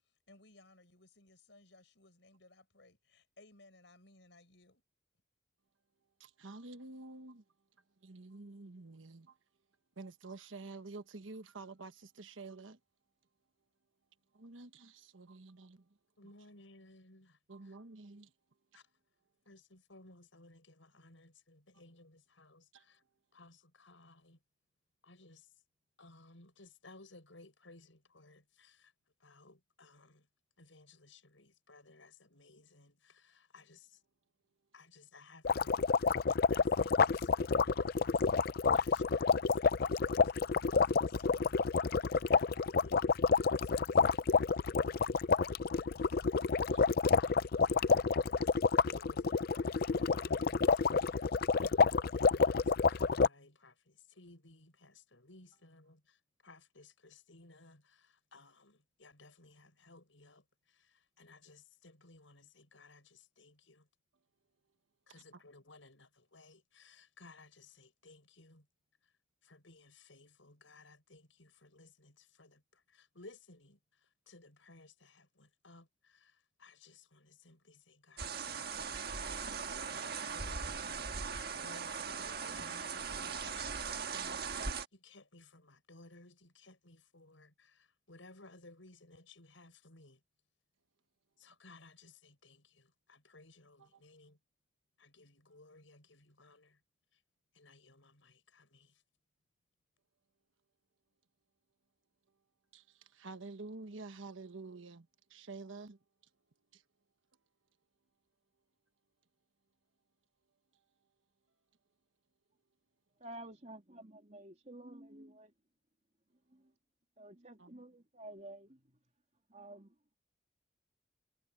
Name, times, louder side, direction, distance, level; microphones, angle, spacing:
voice 1, 0.3-4.8, left 2 dB, 65° left, 6.7 m, -61 dB
voice 2, 6.2-7.4 8.0-9.4 10.0-12.8 14.3-15.9 17.5-18.3 22.7-22.8 47.2-47.3 102.7-106.0 106.7-106.8 117.6-117.8, right 3 dB, 85° right, 1.2 m, -49 dB
voice 3, 16.2-17.8 18.7-18.9 19.4-23.0 23.3-24.4 25.0-25.5 26.0-28.9 29.2-30.3 30.6-34.0 34.7-35.8 36.5-38.3 38.7-63.9 65.1-68.7 69.0-69.1 69.4-79.0 79.9-81.1 81.5-90.2 91.4-94.4 95.0-96.8 97.1-97.2 97.5-99.0, left 2 dB, 80° left, 6.3 m, -60 dB
sound 1, 35.4-53.3, left 5 dB, 50° left, 0.5 m, -29 dB
sound 2, 78.2-84.9, right 5 dB, 55° right, 1.5 m, -39 dB
voice 4, 113.2-115.5 116.5-116.7 117.2-119.0 119.5-119.9, right 1 dB, 35° right, 3.3 m, -51 dB
head